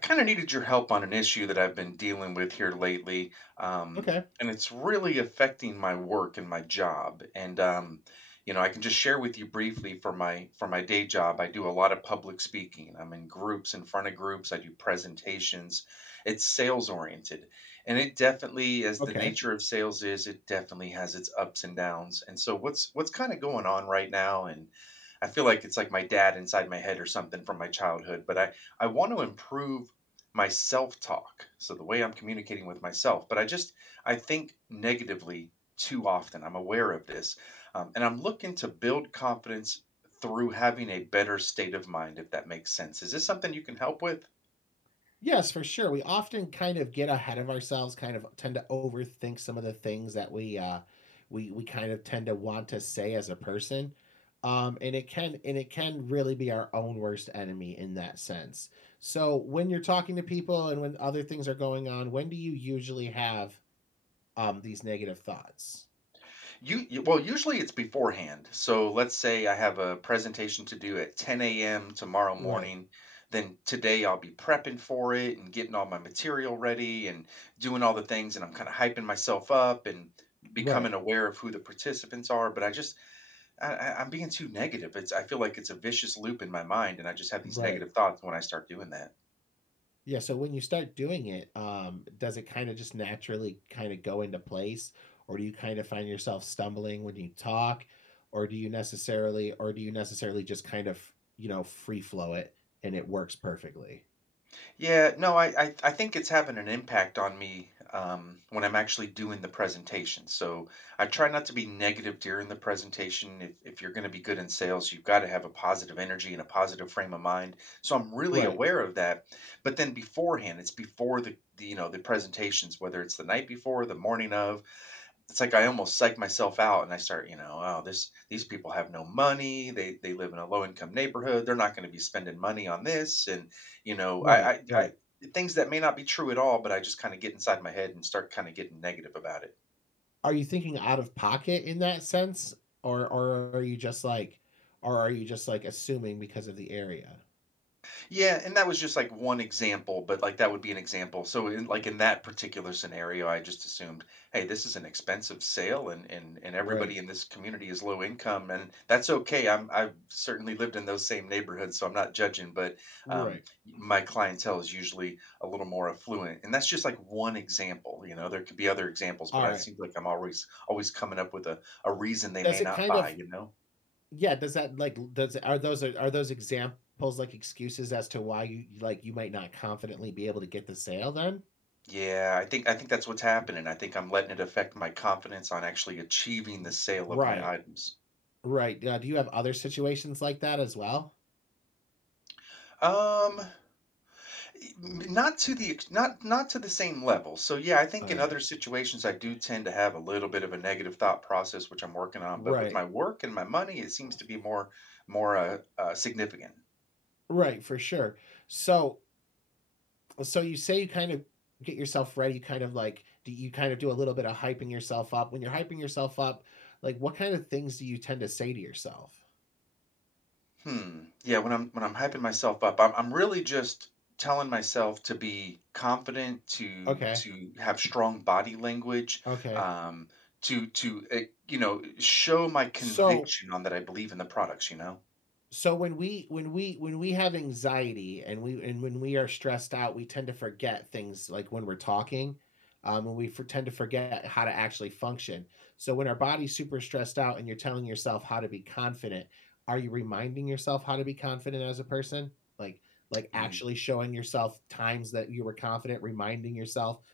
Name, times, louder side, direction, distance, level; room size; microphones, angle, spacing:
voice 1, 0.0-4.0 4.4-29.8 30.3-31.2 31.6-35.5 35.8-39.8 40.2-44.2 66.2-80.1 80.4-89.1 104.5-113.5 113.8-121.3 121.6-134.9 135.3-139.0 139.2-139.4 147.8-163.4 163.8-173.4 181.9-187.9 192.4-193.6 194.2-206.5 220.6-223.7 224.2-229.2 229.5-230.0 230.4-235.0 253.3-253.6, left 1 dB, 15° left, 2.4 m, -31 dB
voice 2, 19.0-19.3 45.2-53.9 54.4-63.6 64.4-65.8 72.4-72.7 80.6-80.9 87.4-87.8 90.1-101.1 101.4-102.5 102.8-104.0 118.3-118.6 134.2-134.9 140.2-142.5 142.8-144.3 144.8-147.2 156.6-156.9 163.1-163.4 169.3-169.6 172.4-173.1 174.1-176.7 177.0-181.4 186.6-186.7 187.1-187.5 188.4-191.1 198.0-198.3 202.3-202.7 204.0-204.2 207.3-208.9 210.2-211.2 211.6-212.9 213.2-219.1 226.9-227.2 229.2-229.6 232.8-233.2 235.5-242.3 242.8-252.3 252.6-252.7 253.1-256.9, left 3 dB, 45° left, 1.1 m, -32 dB
7.1 x 4.3 x 3.1 m
cardioid pair, 60°, 18 cm